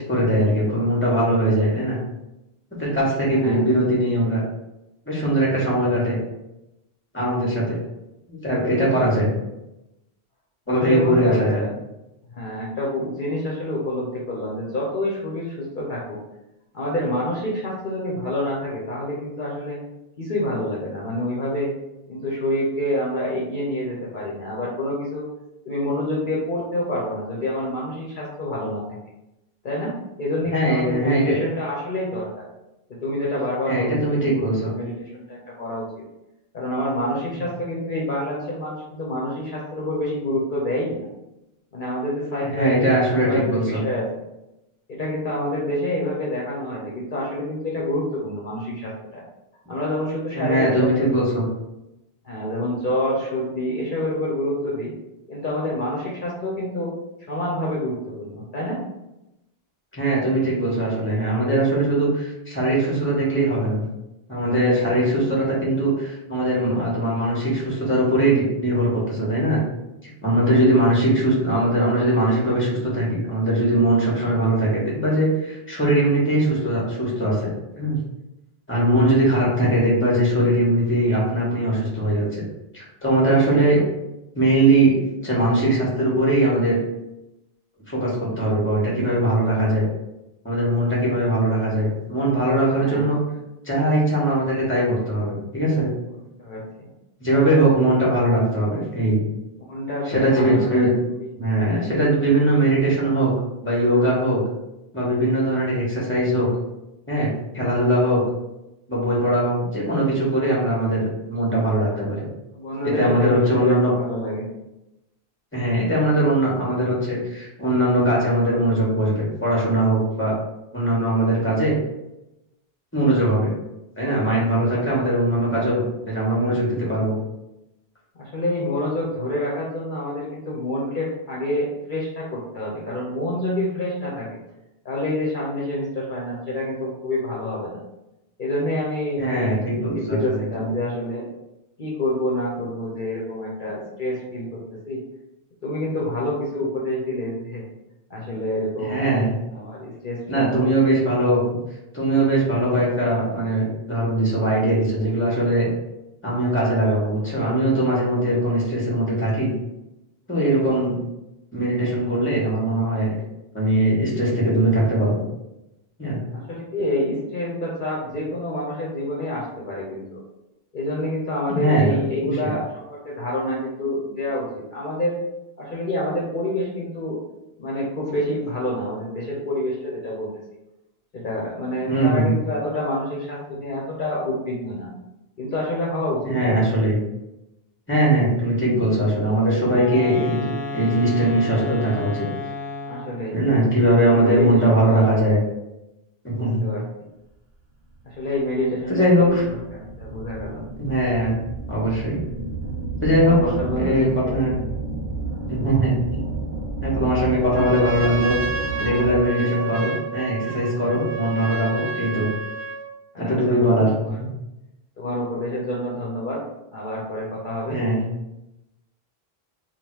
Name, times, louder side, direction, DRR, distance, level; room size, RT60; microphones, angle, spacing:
voice 1, 0.0-2.0 2.8-4.4 5.1-6.2 7.1-7.8 8.3-9.3 10.7-11.7 30.5-31.3 33.7-34.8 42.4-43.8 50.3-51.5 59.9-63.9 64.3-69.6 70.2-78.0 78.7-82.4 82.7-83.8 84.3-84.9 85.2-86.8 87.9-89.8 90.4-93.2 93.6-95.9 97.2-99.2 100.1-100.9 101.3-103.3 103.6-104.4 104.9-106.5 107.1-108.2 108.9-111.0 111.3-112.3 112.8-113.9 115.5-120.3 120.7-121.8 122.9-123.5 124.0-127.1 139.2-140.6 148.8-149.3 150.3-151.6 151.9-155.7 156.2-159.5 160.3-160.9 161.5-163.1 163.5-165.2 166.0-166.2 171.5-172.5 181.9-182.3 186.2-187.0 187.9-190.5 190.7-192.2 193.3-195.4 196.2-196.7 198.9-199.4 200.8-201.4 201.7-202.2 203.0-203.4 203.8-204.6 205.5-206.2 206.8-208.3 208.8-212.3 213.2-213.9 217.7-218.0, right 1 dB, 10° left, -5 dB, 1.4 m, -20 dB
voice 2, 3.3-3.6 8.6-9.1 10.7-11.7 12.3-16.2 16.7-19.8 20.2-21.7 22.1-25.3 25.6-28.8 29.6-32.5 32.9-34.3 34.6-35.9 36.5-41.1 41.7-42.9 43.2-44.1 44.9-49.2 49.7-51.1 52.2-54.9 55.3-56.9 57.3-58.8 92.6-93.1 96.1-96.9 99.6-100.8 101.2-101.3 102.1-102.2 112.5-114.5 124.3-124.8 128.2-134.3 134.8-137.8 138.4-141.2 141.8-145.0 145.6-147.6 148.1-149.0 149.5-151.0 166.3-170.2 170.7-175.2 175.6-177.2 177.6-180.3 181.1-184.9 185.4-186.7 192.9-193.4 193.9-195.1 196.4-196.8 198.0-200.6 203.2-204.6 213.1-214.2 215.0-216.4 216.7-217.8, left 1 dB, 55° left, -4 dB, 0.9 m, -27 dB
Wind instrument woodwind instrument, 189.7-193.3, left 3 dB, 85° left, 0.8 m, -32 dB
sound 1, 198.0-198.1 198.8-209.4, right 3 dB, 55° right, 0.7 m, -31 dB
Trumpet, 207.4-212.9, right 4 dB, 85° right, 0.8 m, -30 dB
3.6 x 2.4 x 4.5 m, 0.91 s
omnidirectional pair, 1.0 m